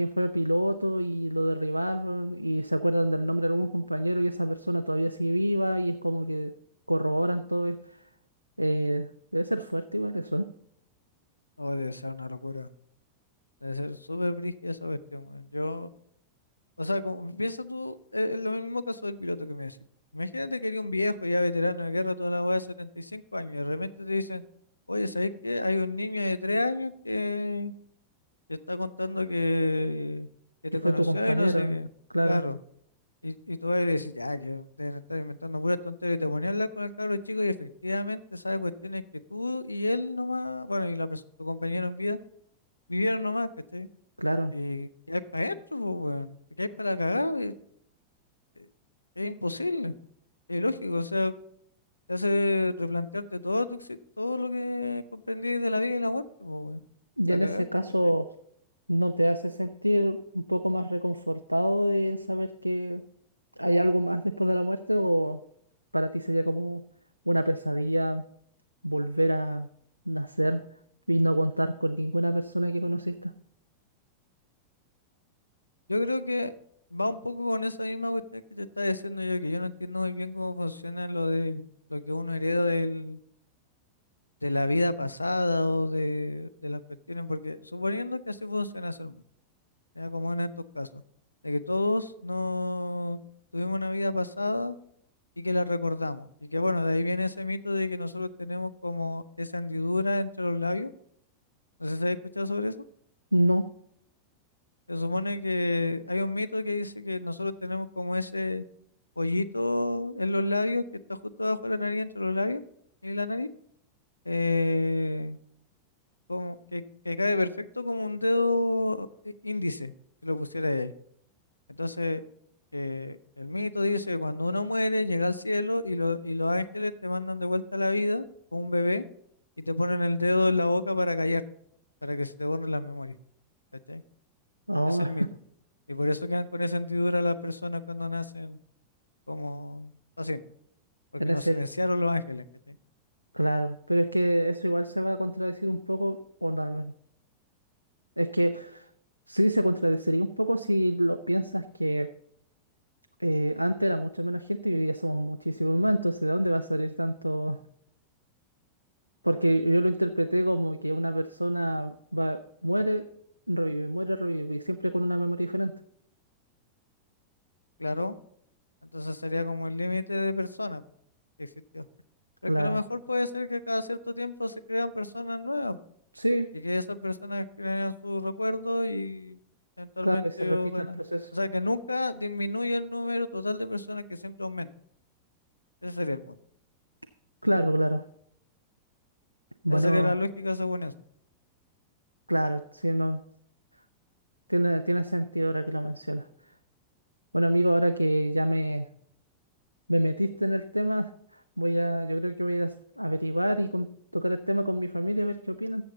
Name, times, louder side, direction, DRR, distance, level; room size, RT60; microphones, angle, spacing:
voice 1, 0.0-6.5 6.9-7.8 8.6-10.5 30.8-31.8 32.1-32.4 44.2-44.5 57.2-58.3 58.9-63.0 63.6-65.4 65.9-66.8 67.3-68.2 68.8-69.7 70.1-70.6 71.1-73.3 103.3-103.7 134.7-135.3 141.2-141.6 143.3-146.9 148.2-148.8 149.3-152.1 153.2-157.6 159.2-163.1 163.5-165.7 172.5-172.8 176.1-176.5 180.0-181.3 187.4-188.0 189.6-190.1 192.3-193.2 194.5-196.3 197.3-198.9 199.9-201.1 201.6-203.9 204.1-205.8, right 1 dB, 90° right, 7 dB, 0.3 m, -26 dB
voice 2, 11.6-12.7 13.6-15.9 16.8-19.8 20.1-24.4 24.9-27.7 28.5-30.3 30.6-31.9 32.2-32.6 33.2-42.2 42.9-43.9 44.5-47.5 48.6-48.7 49.2-49.9 50.5-51.4 52.1-56.8 57.3-57.7 58.0-58.1 75.9-76.5 76.9-83.2 84.4-86.8 87.1-89.2 90.0-91.0 91.4-93.2 93.5-94.8 95.4-100.9 101.8-102.8 104.9-108.7 109.2-110.8 111.1-112.6 113.0-113.5 114.3-115.4 116.3-119.9 120.2-120.9 121.7-122.2 122.7-128.3 128.5-129.0 129.6-131.4 132.0-133.1 133.9-134.0 134.9-135.2 135.9-138.6 139.3-140.4 141.1-142.8 167.8-168.2 168.9-170.8 171.4-171.5 171.7-171.9 172.4-175.8 176.6-179.4 179.8-181.0 181.3-184.7 185.8-186.4 189.7-190.9, left 2 dB, 85° left, 17 dB, 0.4 m, -29 dB
13.5 x 7.0 x 3.9 m, 0.70 s
figure-of-eight pair, 90°, 0 cm